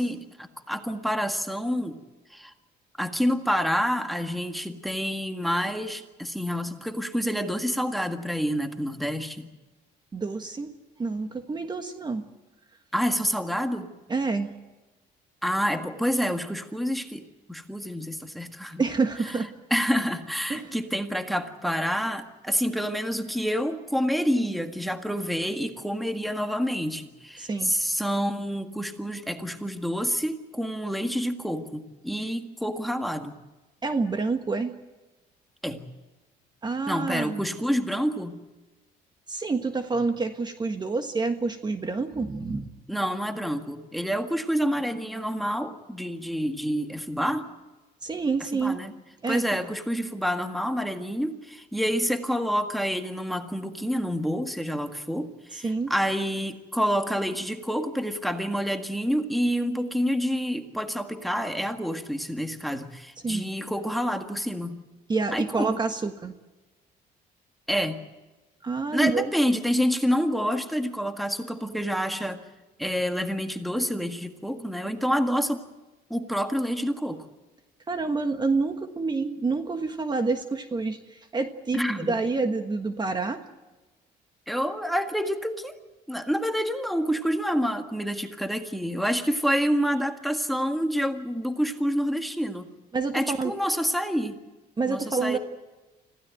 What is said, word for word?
a, a comparação. Aqui no Pará, a gente tem mais, assim, em relação. Porque cuscuz ele é doce e salgado para ir, né, pro Nordeste. Doce? Não, nunca comi doce, não. Ah, é só salgado? É. Ah, é, po- pois é, os cuscuzes que. Cuscuzes, não sei se tá certo. Que tem pra cá pro Pará, assim, pelo menos o que eu comeria, que já provei e comeria novamente. Sim. São cuscuz, é cuscuz doce com leite de coco e coco ralado. É um branco, é? É. Não, pera, o Ah, cuscuz branco? sim, tu tá falando que é cuscuz doce, é cuscuz branco? Não, não é branco. Ele é o cuscuz amarelinho normal de, de, de é fubá? Sim, É fubá, sim. né? Pois é, É. cuscuz de fubá normal, amarelinho. E aí você coloca ele numa cumbuquinha, num bowl, seja lá o que for. Sim. Aí coloca leite de coco para ele ficar bem molhadinho e um pouquinho de, pode salpicar, é a gosto isso nesse caso, Sim. de coco ralado por cima. E, a, Aí e coloca come. açúcar. É. Ai, Né, eu. Depende, tem gente que não gosta de colocar açúcar porque já acha é, levemente doce o leite de coco, né? Ou então adoça o próprio leite do coco. Caramba, eu nunca comi, nunca ouvi falar desse cuscuz. É típico daí, é do, do Pará? Eu acredito que, na, na verdade, não. Cuscuz não é uma comida típica daqui. Eu acho que foi uma adaptação de, al- do cuscuz nordestino. Mas eu tô É tipo o falando, nosso açaí. O mas eu tô nosso falando açaí.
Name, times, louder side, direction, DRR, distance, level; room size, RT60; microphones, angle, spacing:
voice 1, 0.0-2.0 2.3-2.5 3.0-9.5 12.9-13.9 15.4-18.8 19.7-33.3 35.6-35.8 36.9-38.4 42.9-47.5 48.5-48.9 49.3-64.8 65.3-65.8 67.7-68.0 68.9-72.4 72.8-75.7 76.1-77.3 81.7-82.2 84.5-85.8 86.1-92.7 93.1-94.4 94.9-95.4, equal, ahead, 6 dB, 1.8 m, -28 dB
voice 2, 10.1-10.7 11.0-12.2 14.1-14.5 18.8-19.5 20.5-20.7 27.4-27.7 33.8-34.7 36.6-37.4 39.3-42.7 48.0-48.8 49.2-49.4 55.5-55.9 63.2-63.5 65.1-66.3 68.6-69.3 77.9-83.4 92.9-93.5 94.8-95.4, right 4 dB, 25° right, 7 dB, 1.5 m, -28 dB
26.0 x 16.0 x 9.3 m, 1.1 s
cardioid pair, 110°, 17 cm